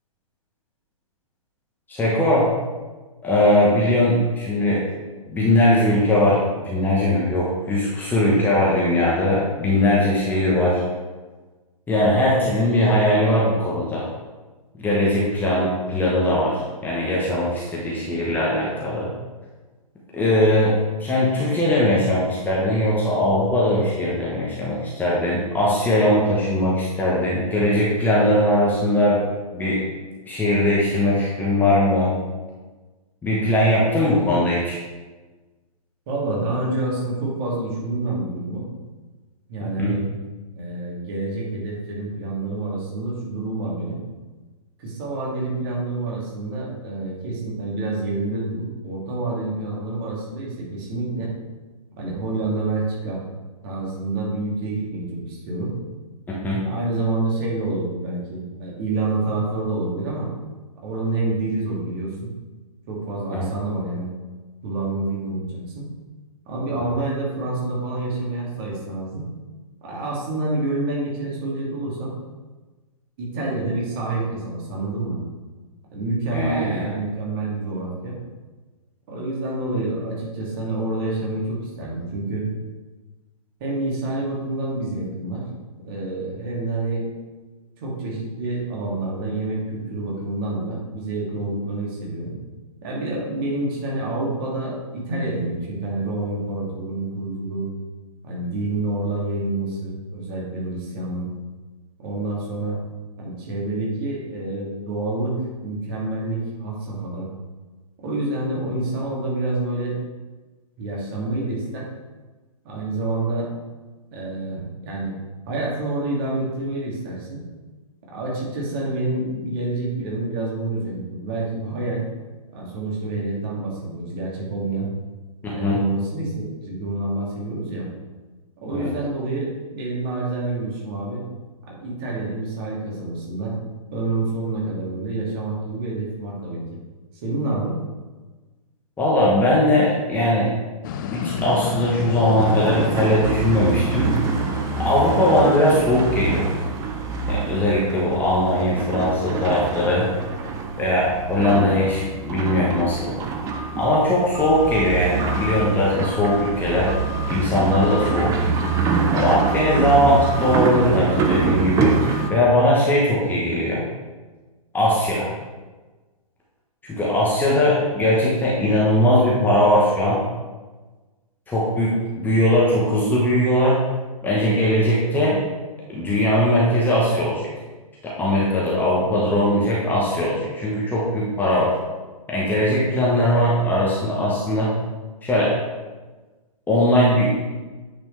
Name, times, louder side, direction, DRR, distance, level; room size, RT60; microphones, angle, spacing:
voice 1, 1.9-2.5 3.2-4.8 5.3-10.8 11.9-14.0 14.8-19.1 20.1-20.7 21.0-29.2 29.5-29.8 30.3-32.1 33.2-34.8 39.8-39.9 56.4-56.6 63.3-63.5 76.3-76.9 125.6-125.8 128.7-128.9 139.0-140.5 141.1-144.1 144.8-146.5 147.3-150.1 150.8-153.2 153.8-156.9 157.3-158.3 159.1-162.0 162.3-163.8 164.7-165.3 166.8-170.2 171.5-173.8 174.2-175.4 175.9-177.5 178.0-181.7 182.3-184.7 185.2-185.5 186.7-187.3, left 1 dB, 10° left, -6 dB, 1.3 m, -20 dB
voice 2, 36.1-38.7 39.5-40.0 40.5-44.0 44.8-51.3 52.0-53.2 53.6-55.7 56.6-60.3 60.8-62.3 62.9-64.1 64.6-65.9 66.5-69.3 69.8-72.1 73.2-75.2 75.9-78.2 79.1-82.5 83.6-85.4 85.8-87.0 87.8-92.4 92.8-97.7 98.2-101.3 102.0-102.8 103.2-107.3 108.0-109.9 110.8-111.9 112.6-113.5 114.1-115.1 115.5-117.4 118.1-122.0 122.5-124.9 125.5-127.9 128.6-129.5 129.7-131.2 131.7-133.5 133.9-136.6 137.2-137.7, right 2 dB, 40° right, -3 dB, 2.3 m, -27 dB
sound 1, 140.8-146.7, left 8 dB, 35° left, 0.4 m, -32 dB
sound 2, 142.4-162.3, right 4 dB, 15° right, 0.6 m, -25 dB
8.9 x 5.2 x 3.3 m, 1.2 s
figure-of-eight pair, 120°, 19 cm